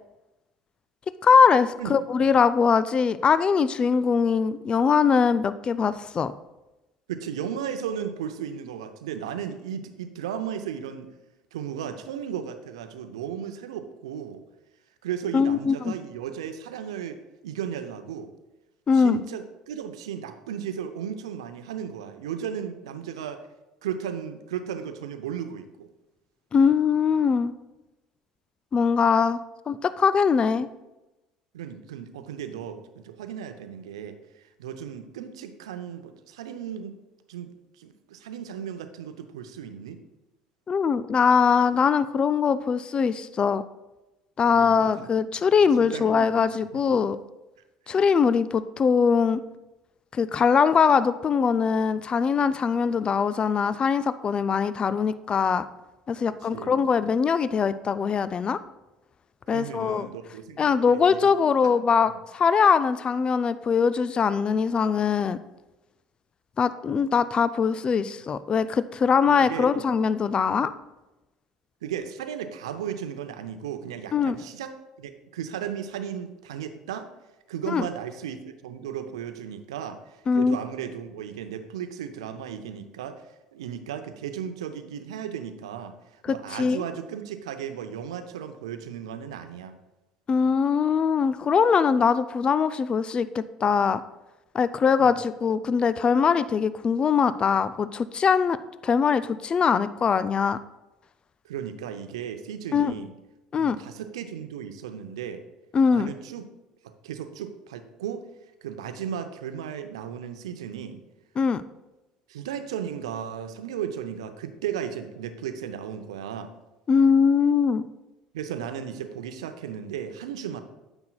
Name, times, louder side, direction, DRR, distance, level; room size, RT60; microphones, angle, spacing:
voice 1, 1.2-6.3 15.3-15.9 18.9-19.2 26.5-27.5 28.7-29.4 29.7-30.7 40.7-43.6 44.4-47.2 47.9-49.4 50.1-55.7 56.1-58.6 59.5-60.1 60.6-65.4 66.6-70.7 74.1-74.4 77.7-77.9 80.3-80.6 86.2-86.8 90.3-94.0 94.5-100.6 102.7-102.9 103.5-103.8 105.7-106.1 111.4-111.6 116.9-117.8, left 6 dB, 35° left, 14 dB, 0.4 m, -22 dB
voice 2, 7.1-11.1 11.5-14.4 15.0-17.2 17.4-18.3 18.9-23.4 23.8-25.9 31.5-37.0 37.3-37.5 37.8-40.0 44.4-44.9 45.8-46.3 47.9-48.0 56.5-56.7 59.5-61.4 61.6-61.7 69.4-69.9 71.8-74.7 75.0-77.1 77.5-83.3 83.5-89.8 95.0-95.2 101.4-103.1 103.6-105.4 105.9-106.4 107.0-108.2 108.6-111.0 112.3-116.5 118.3-120.6, right 8 dB, 75° right, 9 dB, 0.6 m, -35 dB
9.3 x 7.9 x 2.3 m, 1.0 s
figure-of-eight pair, 60°, 3 cm